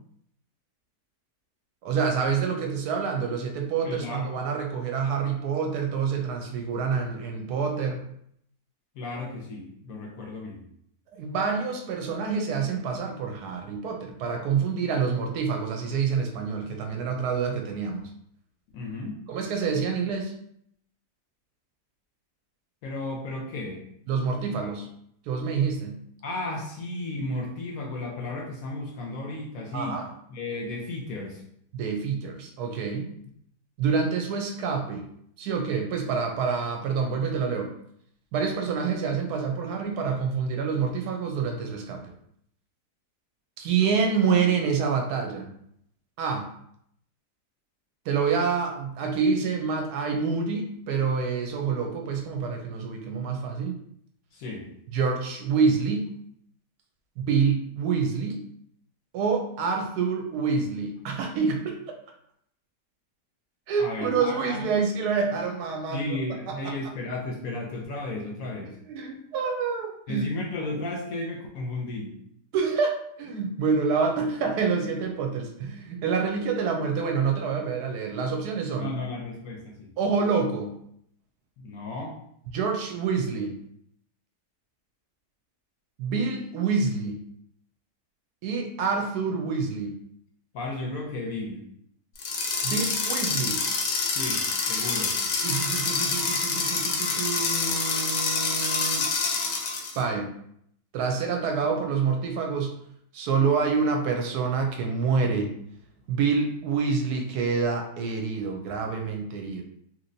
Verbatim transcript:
O sea, ¿sabes de lo que te estoy hablando? Los siete Sí, Potters, cuando claro, van a recoger a Harry Potter, todos se transfiguran en, en Potter. claro que sí, lo recuerdo bien. Varios personajes se hacen pasar por Harry Potter para confundir a los mortífagos, así se dice en español, que también era otra duda que teníamos. Ujú. ¿Cómo es que se decía en inglés? Pero, ¿pero qué? Los mortífagos, que vos me dijiste. Ah, sí, mortífago, la palabra que estamos buscando ahorita, sí, Ajá. eh, de Fitters. The Features, ok. Durante su escape, sí o qué, pues para, para, perdón, vuelvo y te lo leo. Varios personajes se hacen pasar por Harry para confundir a los mortífagos durante su escape. ¿Quién muere en esa batalla? A. Te lo voy a. Aquí dice Mad Eye Moody, pero es ojo loco, pues como para que nos ubiquemos más fácil. Sí. George Weasley, Bill Weasley o Arthur Weasley. Ay, A ver, unos Weasley ahí sí lo dejaron mamando. sí, hey, espérate, espérate, otra vez, otra vez. Decime pero otra vez que ahí me confundí. Bueno, la batalla de los siete Potters. En las reliquias de la muerte, bueno, no te la voy a volver a leer. Las opciones No, son: no, la respuesta, sí. Ojo Loco, No, George Weasley, Bill Weasley y Arthur Weasley. parce, yo creo que Bill. Bill Weasley. Sí, seguro. Fire. Tras ser atacado por los mortífagos, solo hay una persona que muere. Bill Weasley queda herido, gravemente herido.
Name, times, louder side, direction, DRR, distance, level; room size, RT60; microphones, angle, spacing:
voice 1, 1.8-8.0 11.1-18.1 19.3-20.3 24.1-24.9 25.3-26.0 29.7-30.0 31.7-33.1 33.8-35.0 35.4-37.7 38.3-42.0 43.6-45.5 46.2-46.5 48.1-53.8 54.9-56.1 57.2-58.4 59.1-61.9 63.7-66.1 66.5-66.8 68.9-70.3 72.5-78.9 80.0-80.7 82.5-83.6 86.0-87.2 88.4-89.9 92.6-93.6 95.4-99.1 99.9-100.3 100.9-102.7 103.1-105.5 106.1-109.6, right 5 dB, 75° right, 3 dB, 1.0 m, -27 dB
voice 2, 3.8-4.3 8.9-10.7 18.7-19.2 22.8-23.8 24.6-24.7 26.2-30.0 30.3-31.4 54.3-54.7 63.8-64.6 65.9-68.7 70.1-72.2 78.8-80.0 81.6-82.2 90.5-91.6 94.1-95.2, left 2 dB, 65° left, 0 dB, 0.9 m, -34 dB
sound 1, 92.2-100.0, left 4 dB, 80° left, 1.2 m, -27 dB
3.1 x 2.9 x 2.6 m, 0.70 s
omnidirectional pair, 1.8 m